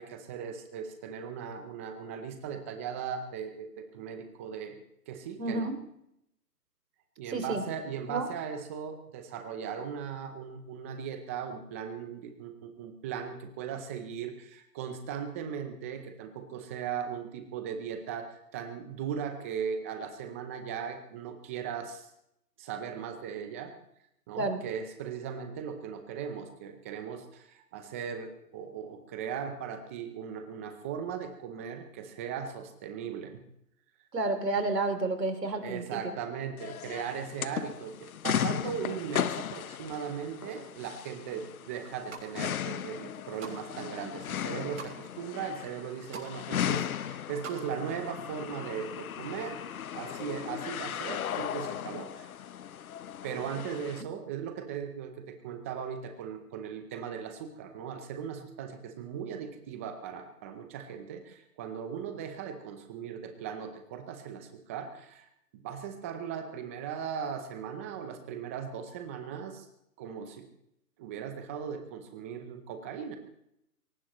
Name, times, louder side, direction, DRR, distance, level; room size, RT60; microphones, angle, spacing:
voice 1, 0.0-4.8 5.1-5.7 7.2-22.1 22.6-23.7 24.3-33.4 35.6-52.3 53.2-69.7 70.0-70.5 71.0-73.2, right 7 dB, 10° right, 7 dB, 0.6 m, -38 dB
voice 2, 5.4-5.8 7.3-7.7 8.1-8.3 24.4-24.6 34.1-36.0, right 2 dB, 85° right, 7 dB, 3.2 m, -30 dB
sound 1, 36.6-54.0, left 9 dB, 60° left, 0.8 m, -36 dB
sound 2, 41.8-42.3 42.8-43.6 44.0-44.9 45.5-45.6 45.8-46.3 46.6-47.6 47.9-48.0, right 5 dB, 55° right, 7.1 m, -44 dB
23.0 x 18.5 x 3.1 m, 0.77 s
hypercardioid pair, 145°, 48 cm